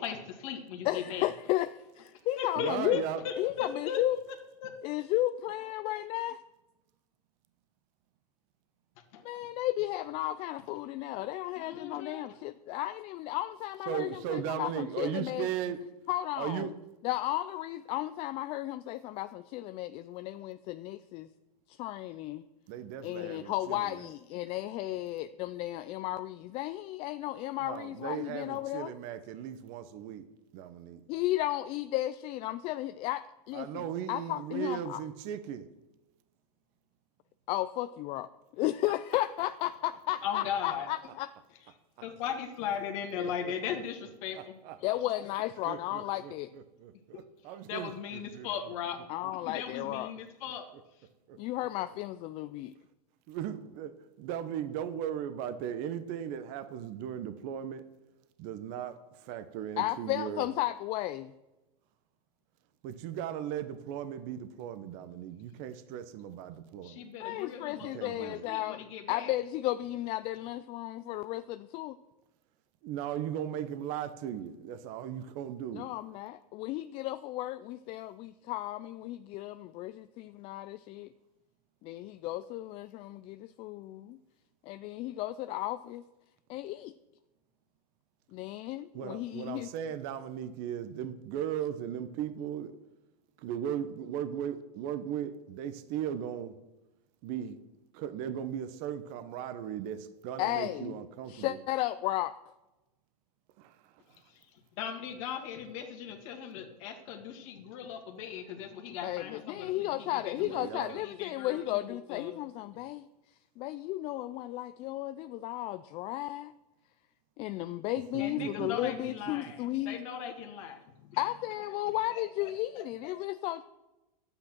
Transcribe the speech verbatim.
place to sleep when you get back. He talking about you. He talking about is you, is you playing right now? Man, they be having all kind of food in there. They don't have just no damn shit. I ain't even, the only time I so, heard him so say Dominique, something about some chili mac. Hold on. Are you? The only reason, only time I heard him say something about some chili mac is when they went to Nix's training they in Hawaii and they had them damn M R Es. They he ain't no M R Es no, while he been over there. They have chili mac at least once a week, Dominique. He don't eat that shit. I'm telling you. I, listen, I know he I eat ribs and chicken. Oh, fuck you, Rock. Oh, God. Because why he sliding in there like that? That's disrespectful. That wasn't nice, Rock. I don't like that. That was mean as fuck, Rock. I don't like that, that was Rock. Mean as fuck. You hurt my feelings a little bit. Dominique, don't worry about that. Anything that happens during deployment does not factor into I felt your... some type of way. But you gotta let deployment be deployment, Dominique. You can't stress him about deployment. She better I ain't stress his ass out. I bet she gonna be eating out that lunchroom for the rest of the tour. No, you gonna make him lie to you. That's all you gonna do. No, I'm not. When he get up for work, we stay. We call me when he get up and brush his teeth and all that shit. Then he goes to the lunchroom and get his food, and then he goes to the office and eat. Then what, when he what I'm his... saying, Dominique, is them girls and them people that work work with work with, they still gonna be. There's gonna be a certain camaraderie that's gonna hey, make you uncomfortable. Shut up, Rock. Dominique, go ahead and message him and tell him to ask her, do she grill up a bed? Because that's what he got hey, to find. He gonna try to, he gonna try to, let me tell you what he gonna do today. He comes on, babe, babe, you know it wasn't like yours. It was all dry. And them baked beans was a little bit too sweet. They know they can lie. I said, well, why did you eat it? It was so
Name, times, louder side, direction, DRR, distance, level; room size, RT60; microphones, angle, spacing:
voice 1, 0.0-1.3 2.4-4.0 4.6-4.7 9.1-9.2 11.6-12.4 40.2-40.9 42.0-44.6 47.1-47.2 47.7-49.0 49.5-50.7 51.0-51.1 66.8-69.3 104.3-104.4 104.8-112.3 118.2-121.2 122.1-123.1, left 8 dB, 55° left, 3 dB, 1.8 m, -38 dB
voice 2, 0.8-3.0 3.4-4.2 4.8-6.4 9.2-15.5 16.1-16.7 17.0-21.3 21.7-22.4 23.0-28.9 31.1-35.0 37.5-38.3 38.6-41.3 44.8-46.5 49.1-50.1 51.4-52.7 59.8-61.3 67.2-68.8 69.1-72.0 75.7-81.1 81.8-84.2 84.7-86.0 86.5-86.9 88.3-89.7 100.4-101.0 101.3-102.3 109.0-113.1 113.6-116.5 117.4-120.0 121.2-123.6, left 15 dB, 30° left, 11 dB, 0.4 m, -34 dB
voice 3, 2.6-3.2 13.9-15.8 16.4-16.7 22.7-24.1 27.6-30.3 30.5-31.0 33.5-35.7 43.2-43.5 44.3-44.8 45.6-48.5 49.2-49.3 51.3-51.4 53.3-53.9 54.2-57.8 58.4-60.5 62.8-67.0 67.9-68.5 72.8-75.9 88.9-92.7 93.4-96.5 97.2-97.6 97.9-101.6 103.6-104.2 110.4-111.0 118.1-118.9, right 10 dB, 40° right, 12 dB, 1.0 m, -37 dB
11.5 x 8.8 x 6.0 m, 1.0 s
supercardioid pair, 140°, 20 cm